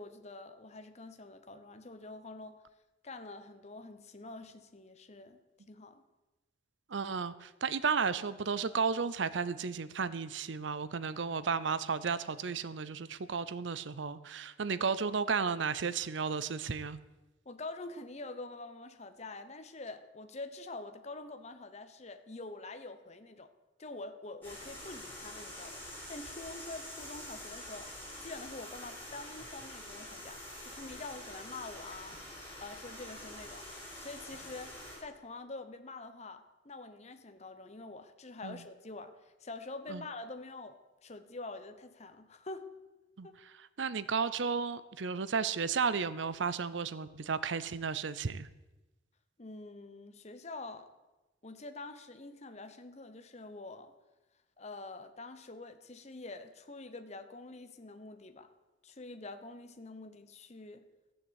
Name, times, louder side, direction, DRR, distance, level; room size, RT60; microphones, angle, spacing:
voice 1, 0.0-2.6 3.0-5.4 5.7-6.0 17.4-23.5 23.8-27.9 28.2-32.2 32.6-33.7 34.0-42.7 43.2-43.4 49.4-50.9 51.4-53.9 54.6-58.5 58.8-60.8, left 2 dB, 35° left, 8 dB, 0.9 m, -46 dB
voice 2, 6.9-17.0 38.4-38.6 39.9-40.0 43.2-43.3 43.8-48.5, right 5 dB, 70° right, 16 dB, 0.6 m, -33 dB
sound 1, 24.4-35.0, left 1 dB, 10° left, 5.9 m, -46 dB
14.5 x 7.3 x 8.2 m, 1.1 s
head